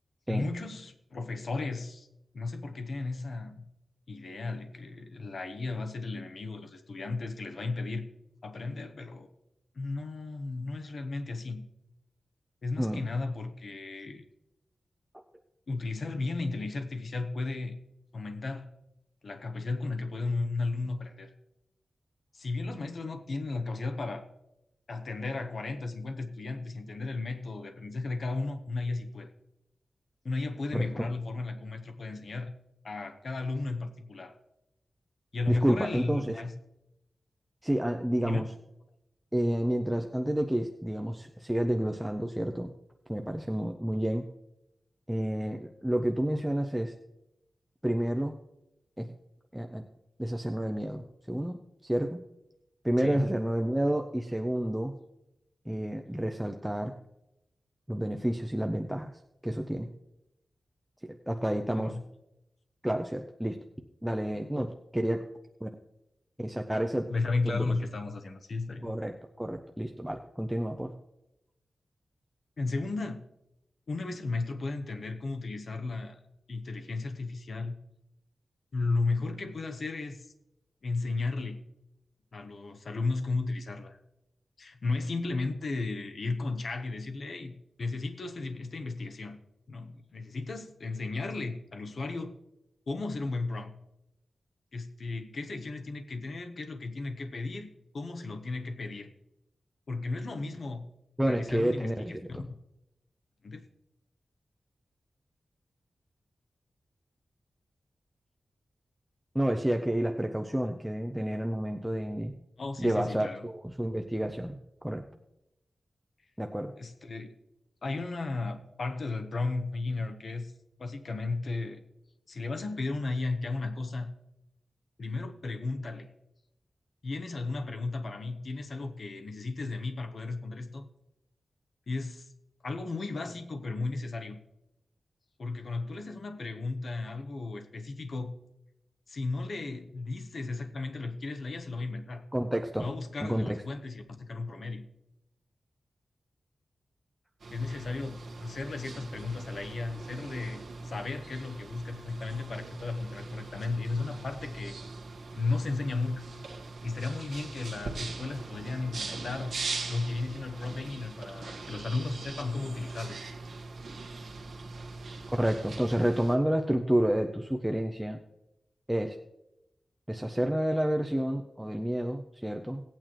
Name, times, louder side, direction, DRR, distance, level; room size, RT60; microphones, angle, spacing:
voice 1, 0.3-2.1 2.3-3.7 4.1-8.1 8.4-9.3 9.8-11.7 12.6-14.2 15.7-17.7 18.1-18.7 19.2-21.3 22.3-24.2 24.9-29.3 30.2-32.5 32.8-34.3 35.3-36.5 38.2-38.5 53.0-53.3 61.8-62.0 67.1-68.9 72.6-73.2 73.9-76.2 76.5-77.8 78.7-80.3 80.8-81.6 82.3-84.0 84.6-89.4 89.7-92.3 92.9-93.7 94.7-99.1 99.9-100.9 101.2-101.9 103.4-103.6 112.6-113.4 116.8-117.3 117.8-120.5 120.8-121.8 122.3-124.1 125.0-126.1 127.0-130.9 131.9-132.3 132.6-134.4 135.4-138.3 139.1-142.3 142.8-144.8 147.5-154.8 155.4-156.2 156.8-159.5 159.9-163.2, left 3 dB, 55° left, 6 dB, 0.8 m, -34 dB
voice 2, 30.7-31.1 35.5-36.4 37.6-38.5 39.3-42.7 43.1-44.2 45.1-46.9 47.8-48.3 49.0-49.1 49.5-49.8 50.2-52.2 52.8-54.9 55.7-56.9 57.9-59.1 59.4-59.9 61.0-62.0 62.8-63.6 64.0-64.7 64.9-65.3 65.6-65.7 66.4-67.0 67.5-67.6 68.8-70.9 101.2-102.4 109.3-112.3 112.8-115.0 116.4-116.7 142.3-142.9 143.2-143.6 165.3-168.2 168.9-169.2 170.1-172.8, right 1 dB, 5° right, 5 dB, 0.5 m, -30 dB
sound 1, 147.4-166.4, right 3 dB, 80° right, 1.3 m, -41 dB
17.5 x 8.8 x 3.0 m, 0.89 s
wide cardioid pair, 180°, 0 cm